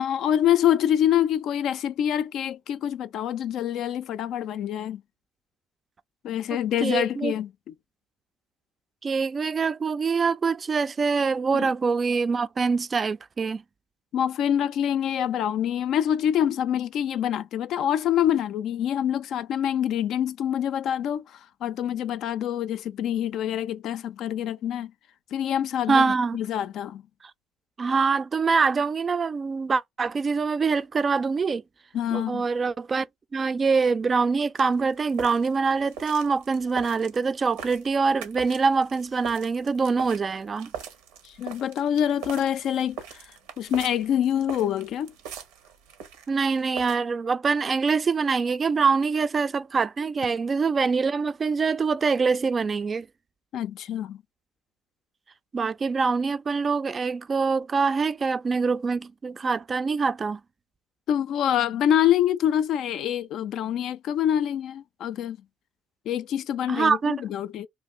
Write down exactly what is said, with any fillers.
हाँ, और मैं सोच रही थी ना कि कोई रेसिपी यार केक की कुछ बताओ जो जल्दी जल्दी फटाफट बन जाए, तो वैसे केक डेजर्ट की में है। केक वेक रखोगी या कुछ ऐसे वो रखोगी मफिन्स टाइप के? मफिन रख लेंगे या ब्राउनी, मैं सोच रही थी हम सब मिलके ये बनाते, बता और सब मैं बना लूंगी, ये हम लोग साथ में, मैं इंग्रेडिएंट्स तुम मुझे बता दो और तुम मुझे बता दो जैसे प्री हीट वगैरह कितना है, सब करके रखना है, फिर ये हम साथ बनाते हाँ मजा आता। हाँ, तो मैं आ जाऊंगी ना, मैं बा- बाकी चीजों में भी हेल्प करवा दूंगी। हाँ और अपन हाँ, ये ब्राउनी एक काम करते हैं, एक ब्राउनी बना लेते हैं और मफिन्स बना लेते हैं, तो चॉकलेटी और वेनिला मफिन्स बना लेंगे तो दोनों हो जाएगा। बताओ जरा थोड़ा ऐसे लाइक उसमें एग यूज होगा क्या? नहीं नहीं यार, अपन एगलेस ही बनाएंगे क्या? ब्राउनी कैसा है, सब खाते हैं क्या एग? जैसे वेनिला मफिन जो है तो वो तो एगलेस ही बनेंगे। अच्छा। बाकी ब्राउनी अपन लोग एग का है क्या अपने ग्रुप में? कि खाता नहीं खाता? तो वो अ, बना लेंगे थोड़ा सा ए- एक ब्राउनी एग का बना लेंगे, अगर एक चीज तो बन हाँ रही है अगर विदाउट एग।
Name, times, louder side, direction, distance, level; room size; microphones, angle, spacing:
voice 1, 0.0-5.0 6.2-7.7 11.5-11.7 14.1-24.9 25.3-27.0 31.9-32.5 41.2-45.1 53.5-54.2 61.1-65.4 66.1-67.7, left 10 dB, 70° left, 0.3 m, -26 dB
voice 2, 6.8-7.3 9.0-13.6 25.9-26.4 27.8-31.6 32.1-33.1 33.3-40.7 46.3-53.1 55.5-60.4 66.7-67.2, right 4 dB, 40° right, 0.3 m, -24 dB
sound 1, 34.6-46.9, right 8 dB, 90° right, 0.7 m, -42 dB
2.6 x 2.4 x 3.6 m
supercardioid pair, 65°, 0 cm